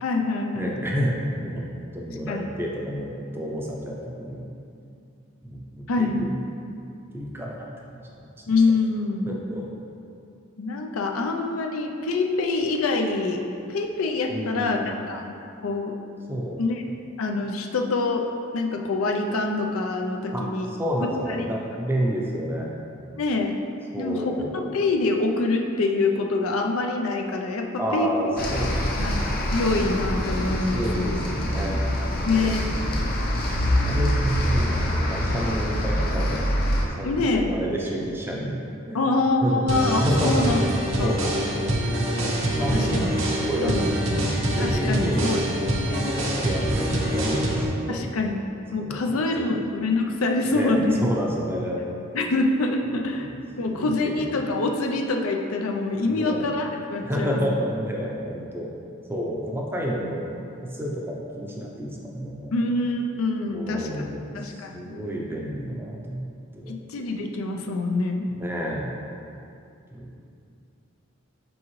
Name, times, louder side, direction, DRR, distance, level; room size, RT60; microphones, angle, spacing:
voice 1, 0.0-0.8 2.3-2.4 5.9-6.3 8.5-9.3 10.6-13.4 13.7-15.3 15.6-16.0 16.6-16.8 17.2-20.7 21.0-21.4 23.2-23.6 24.0-28.1 29.0-31.2 32.3-32.6 37.0-37.5 38.9-40.6 41.0-41.1 42.7-43.0 43.6-43.9 44.6-45.4 45.9-46.1 47.9-48.5 48.7-51.0 52.1-53.3 53.6-57.4 62.5-63.9 64.4-65.0 66.7-68.3, left 3 dB, 85° left, 3 dB, 0.5 m, -25 dB
voice 2, 0.5-4.5 5.4-6.4 7.1-8.3 9.3-9.7 14.3-14.9 16.3-16.6 20.3-22.8 23.9-24.6 27.8-29.3 30.7-32.7 33.9-36.5 37.0-39.0 39.4-39.6 40.0-40.4 41.0-41.6 42.6-45.3 46.2-48.1 48.8-49.6 50.5-51.8 53.2-54.4 56.1-56.5 57.0-58.7 59.1-60.3 60.6-62.5 63.5-66.3 66.5-66.7 68.3-68.9 69.9-70.1, equal, 10° right, -2 dB, 0.5 m, -30 dB
sound 1, 28.4-36.8, equal, 45° left, 0.7 m, -25 dB
sound 2, 39.7-47.6, right 1 dB, 65° right, 0.8 m, -25 dB
6.1 x 5.0 x 3.1 m, 2.6 s
head